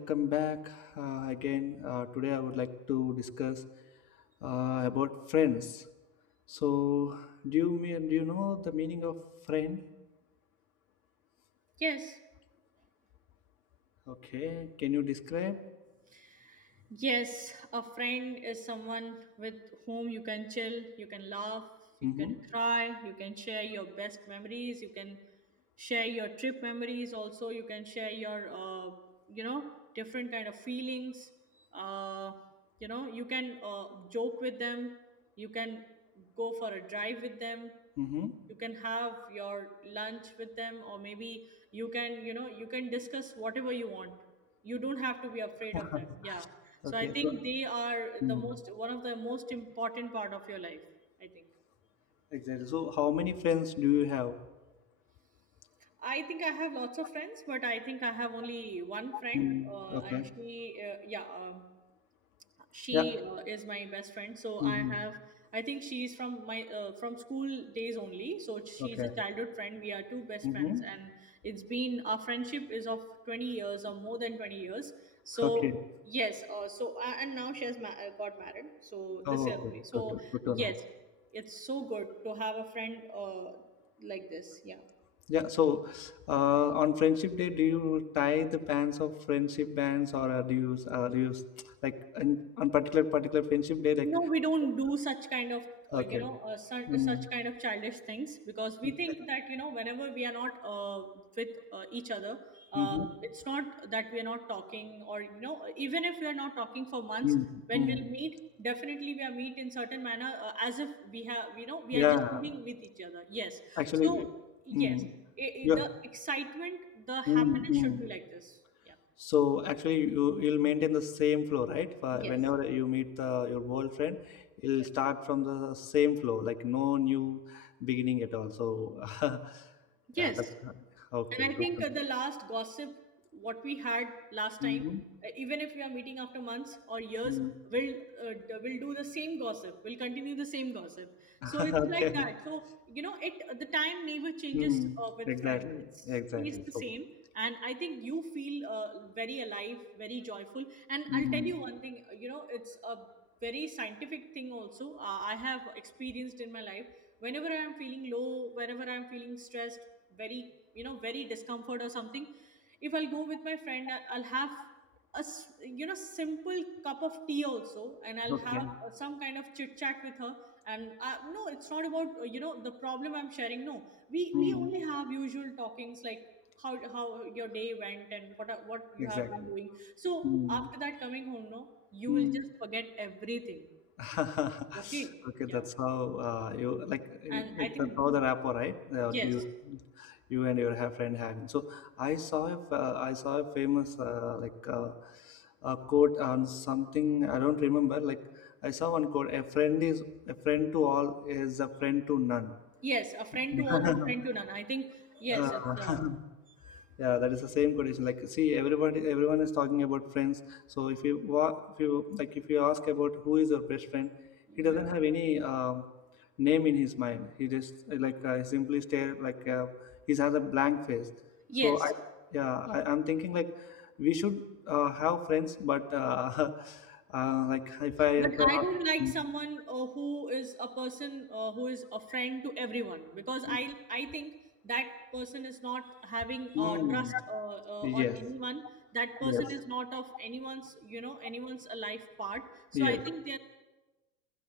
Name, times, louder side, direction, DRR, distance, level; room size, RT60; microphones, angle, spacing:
voice 1, 0.0-3.6 4.4-5.8 6.5-9.2 9.5-9.8 14.1-15.6 22.0-22.4 38.0-38.3 45.7-46.4 46.8-47.3 48.2-48.5 49.3-49.4 52.3-54.4 59.3-60.3 62.9-63.1 64.6-64.9 68.8-69.1 70.4-70.8 75.4-75.7 79.2-79.5 79.9-80.2 80.5-80.7 85.3-91.4 91.8-94.1 95.9-96.3 96.9-97.2 102.7-103.1 107.2-107.4 107.7-108.0 111.9-112.5 113.8-114.3 114.7-115.1 115.6-115.8 117.3-118.1 119.2-129.6 130.2-130.3 131.0-131.7 134.6-135.0 137.2-137.5 141.4-142.2 144.5-144.9 145.3-146.8 151.1-151.5 168.3-168.7 174.3-174.8 179.0-179.3 180.2-180.7 182.1-182.4 184.0-185.1 185.4-189.4 189.7-198.2 198.6-202.5 203.5-204.1 205.3-206.2 207.0-214.1 214.6-215.8 216.4-219.7 220.1-221.1 221.6-221.9 222.3-228.6 229.0-229.1 233.5-233.6 236.5-237.2 237.8-238.2 239.2-239.4 242.7-243.0, left 10 dB, 55° left, 8 dB, 1.5 m, -31 dB
voice 2, 11.8-12.2 16.1-19.6 19.9-21.7 22.0-25.2 25.8-29.0 29.3-29.6 29.9-31.3 31.6-32.4 32.8-34.9 35.4-35.8 36.2-37.7 38.5-41.4 41.7-44.1 44.6-50.8 51.2-51.4 56.0-61.7 62.7-65.2 65.5-74.9 75.3-80.8 81.3-83.6 84.0-84.8 94.0-101.1 101.4-107.3 107.7-114.2 114.7-115.0 115.4-115.9 116.2-118.6 118.9-119.0 122.1-122.4 124.8-124.9 130.1-130.4 131.3-132.9 133.3-134.8 135.2-137.4 137.7-145.7 146.1-147.1 147.3-153.1 153.4-156.9 157.2-159.8 160.1-160.5 160.7-164.6 165.1-170.4 170.7-173.8 174.1-176.2 176.6-183.7 184.7-185.1 185.5-185.7 187.3-188.0 189.0-189.3 202.8-206.1 206.6-206.8 214.5-214.9 221.5-221.8 228.2-234.3 234.6-238.6 238.9-242.4 242.7-243.4, right 2 dB, 15° right, 9 dB, 1.8 m, -37 dB
28.5 x 16.0 x 8.2 m, 1.2 s
figure-of-eight pair, 90°, 50 cm